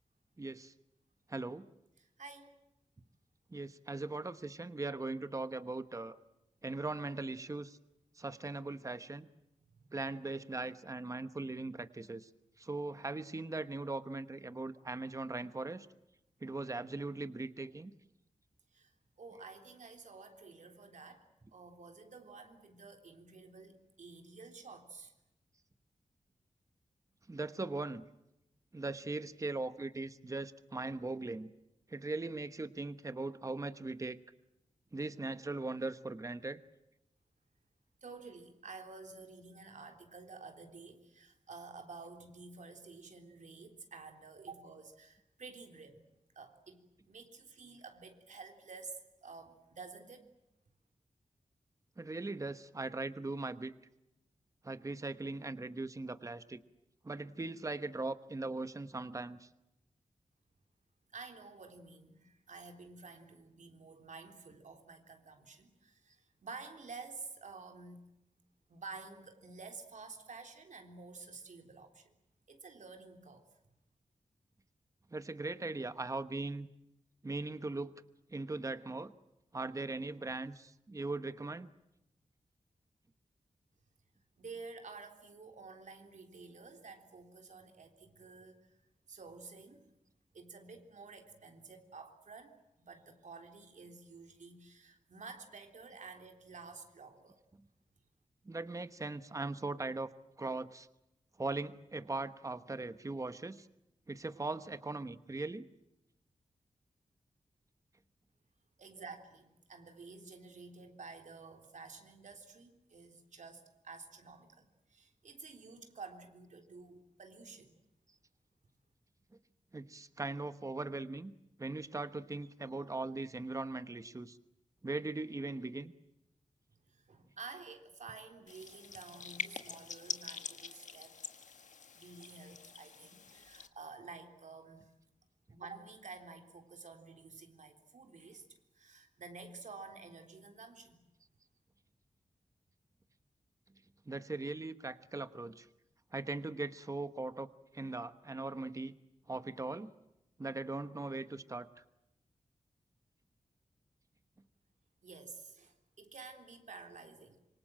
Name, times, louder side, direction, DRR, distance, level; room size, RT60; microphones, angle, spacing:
voice 1, 0.4-0.7 1.3-1.7 3.5-6.2 6.6-7.8 8.2-9.3 9.9-12.3 12.6-15.9 16.4-17.9 27.3-28.0 28.7-31.5 31.9-34.2 34.9-36.6 52.0-53.7 54.6-56.6 57.0-59.5 75.1-76.7 77.2-77.9 78.3-79.1 79.5-81.7 98.4-100.1 100.4-100.9 101.4-103.7 104.1-105.7 119.7-121.3 121.6-124.4 124.8-125.9 144.1-145.7 146.1-147.5 147.7-148.9 149.3-149.9 150.4-151.7, right 2 dB, 25° right, 12 dB, 1.1 m, -39 dB
voice 2, 2.0-2.5 9.6-10.0 18.7-18.9 19.2-21.3 21.5-25.1 38.0-46.1 46.4-50.3 61.1-68.0 68.7-72.2 72.5-73.5 84.4-88.7 89.1-89.9 90.3-97.4 108.8-114.6 114.9-117.8 126.9-131.2 132.0-134.9 135.5-138.5 138.7-141.0 155.0-157.4, right 4 dB, 80° right, 4 dB, 3.6 m, -51 dB
sound 1, 128.5-133.7, left 5 dB, 80° left, 1.6 m, -45 dB
26.5 x 24.5 x 7.7 m, 0.90 s
wide cardioid pair, 120°, 12 cm